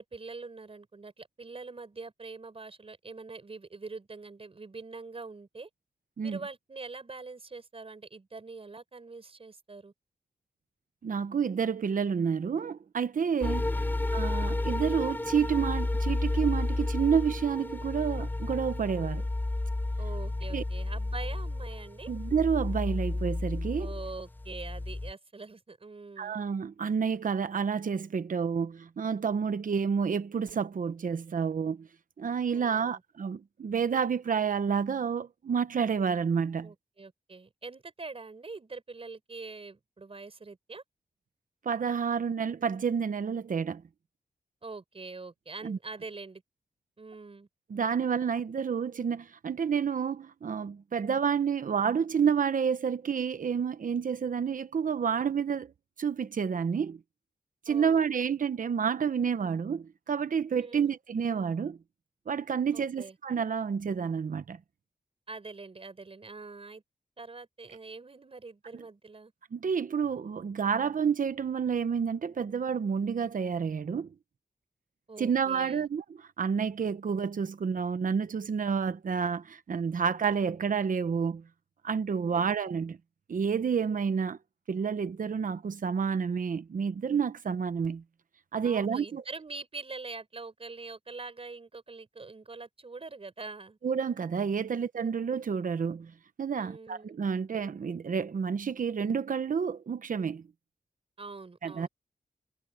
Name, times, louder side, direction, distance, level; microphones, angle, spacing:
voice 1, 0.0-5.7 6.2-9.9 13.4-13.9 20.0-22.1 23.8-26.4 32.5-33.0 36.6-40.8 44.6-46.4 47.0-47.5 57.7-58.1 60.6-60.9 62.7-63.2 65.3-66.8 67.2-69.3 75.1-75.8 82.3-82.6 88.6-93.8 94.6-94.8 96.6-97.1 101.2-101.9, right 3 dB, 35° right, 5.1 m, -44 dB
voice 2, 11.0-13.7 14.1-19.2 20.5-20.6 22.1-23.9 26.2-31.9 32.2-36.7 41.6-43.8 45.6-45.8 47.7-55.7 56.0-57.0 57.7-61.8 62.3-64.6 68.7-68.8 69.5-74.1 75.2-81.5 81.8-83.0 83.3-84.4 84.7-88.0 88.5-89.2 93.8-100.4 101.6-101.9, right 6 dB, 60° right, 0.9 m, -29 dB
sound 1, 13.4-25.1, left 2 dB, 10° left, 0.4 m, -31 dB
wide cardioid pair, 130°, 16 cm